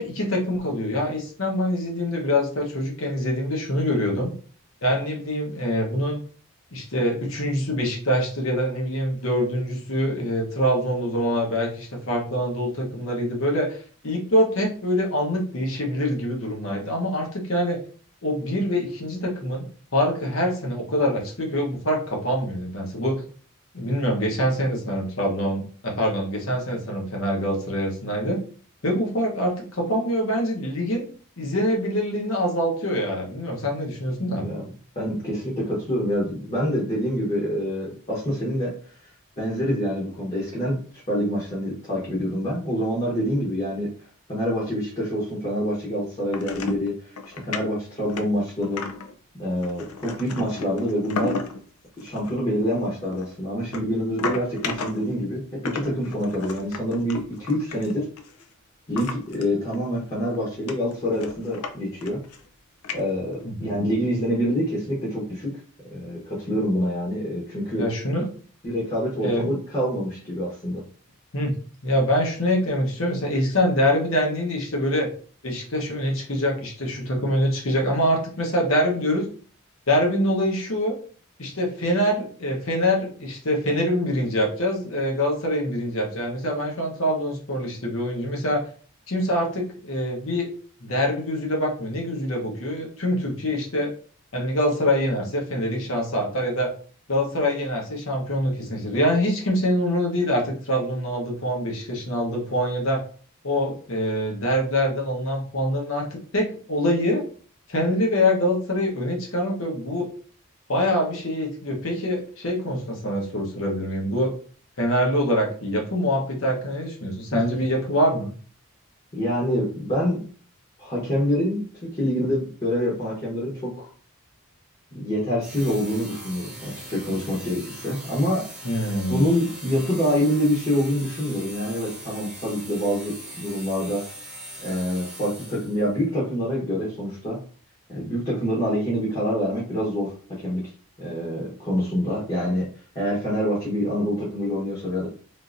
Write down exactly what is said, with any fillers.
iki takım kalıyor. Ya, eskiden ben izlediğimde, biraz daha çocukken izlediğimde şunu görüyordum. Yani, ne bileyim, eee, bunun, işte, üçüncüsü Beşiktaş'tır ya da ne bileyim dördüncüsü eee, Trabzon'du o zamanlar. Belki, işte, farklı Anadolu takımlarıydı. Böyle ilk dört hep böyle anlık değişebilir gibi durumdaydı ama artık, yani, o bir ve ikinci takımın farkı her sene o kadar açılıyor ki ve bu fark kapanmıyor nedense. Bu bilmiyorum, geçen sene de sanırım Trabzon, eee, pardon, geçen sene sanırım Fener Galatasaray arasındaydı ve bu fark artık kapanmıyor. Bence ligin izlenebilirliğini azaltıyor yani. Bilmiyorum, sen ne düşünüyorsun da? Ya, ben kesinlikle katılıyorum ya. Ben de dediğim gibi e, aslında seninle benzeriz yani bu konuda. Eskiden Süper Lig maçlarını takip ediyordum ben. O zamanlar dediğim gibi yani Fenerbahçe Beşiktaş olsun, Fenerbahçe Galatasaray derbileri, işte Fenerbahçe Trabzon maçları e, çok büyük maçlardı ve bunlar şampiyonu belirleyen maçlardı aslında. Ama şimdi günümüzde gerçekten senin dediğin gibi hep iki takım sona kalıyor. Yani sanırım bir iki üç senedir lig e, tamamen Fenerbahçe ile Galatasaray arasında geçiyor. E, yani ligin izlenebilirliği kesinlikle çok düşük. E, katılıyorum buna yani. E, çünkü Ya şunu bir rekabet ortamı kalmamış gibi aslında. Hı. Ya ben şunu eklemek istiyorum. Mesela eskiden derbi dendiğinde işte böyle Beşiktaş öne çıkacak, işte şu takım öne çıkacak ama artık mesela derbi diyoruz. Derbinin olayı şu, işte Fener, e, Fener işte Fener'in birinci yapacağız, e, Galatasaray'ın birinci yapacağız. Yani mesela ben şu an Trabzonspor'la işte bir oyuncu. Mesela kimse artık e, bir derbi gözüyle bakmıyor. Ne gözüyle bakıyor? Tüm Türkiye işte yani Galatasaray yenerse Fener'in şansı artar ya da Galatasaray yenerse şampiyonluk kesinleşir. Yani hiç kimsenin umurunda değil artık Trabzon'un aldığı puan, Beşiktaş'ın aldığı puan ya da o e, derbilerden alınan puanların artık tek olayı Fener'i veya Galatasaray'ı öne çıkarmak ve bu bayağı bir şeyi etkiliyor. Peki şey konusunda sana soru sorabilir miyim? Bu Fenerli olarak yapı muhabbeti hakkında ne düşünüyorsun? Sence bir yapı var mı? Yani ben hakemlerin, Türkiye Ligi'nde görev yapan hakemlerin çok yetersiz olduğunu düşünüyorum açıkça konuşmak gerekirse. Ama Hmm. bunun yapı dahilinde bir şey olduğunu düşünmüyorum. Yani evet tamam tabii ki de bazı durumlarda e, farklı takım ya büyük takımlara göre sonuçta e, büyük takımların aleyhine bir karar vermek biraz zor hakemlik e, konusunda. Yani eğer Fenerbahçe bir Anadolu takımıyla oynuyorsa veya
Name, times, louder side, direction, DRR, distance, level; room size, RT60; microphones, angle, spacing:
voice 1, 0.0-4.3 4.8-6.2 6.7-13.8 14.0-17.8 18.2-19.7 19.9-23.2 23.7-28.4 28.8-31.1 31.4-34.4 63.4-63.8 67.8-68.3 69.2-69.5 71.3-71.5 71.8-75.1 75.4-79.3 79.9-81.0 81.4-88.6 89.1-90.5 90.8-93.9 94.3-96.7 97.1-103.0 103.4-107.2 107.7-110.1 110.7-114.3 114.8-118.3 128.6-129.3, equal, 65° left, 0 dB, 1.0 m, -24 dB
voice 2, 34.9-43.9 44.3-47.1 47.4-48.8 49.4-51.4 52.0-58.1 58.9-62.2 62.9-65.6 65.9-67.8 68.6-70.8 119.1-120.2 120.8-123.9 124.9-128.5 129.1-134.0 134.6-137.4 137.9-140.1 140.4-140.6 141.0-142.7 142.9-145.1, equal, 30° left, -5 dB, 0.9 m, -26 dB
sound 1, 46.3-46.9 47.2-47.6 48.0-49.1 49.6-51.6 52.0-52.3 53.1-55.2 55.6-58.4 59.0-59.4 59.7-59.8 60.3-60.4 60.7-61.8 62.0-62.5 62.8-63.4, left 3 dB, 90° left, 0.5 m, -33 dB
sound 2, 125.4-136.0, right 1 dB, 5° right, 1.0 m, -41 dB
3.6 x 2.7 x 2.5 m, 0.42 s
head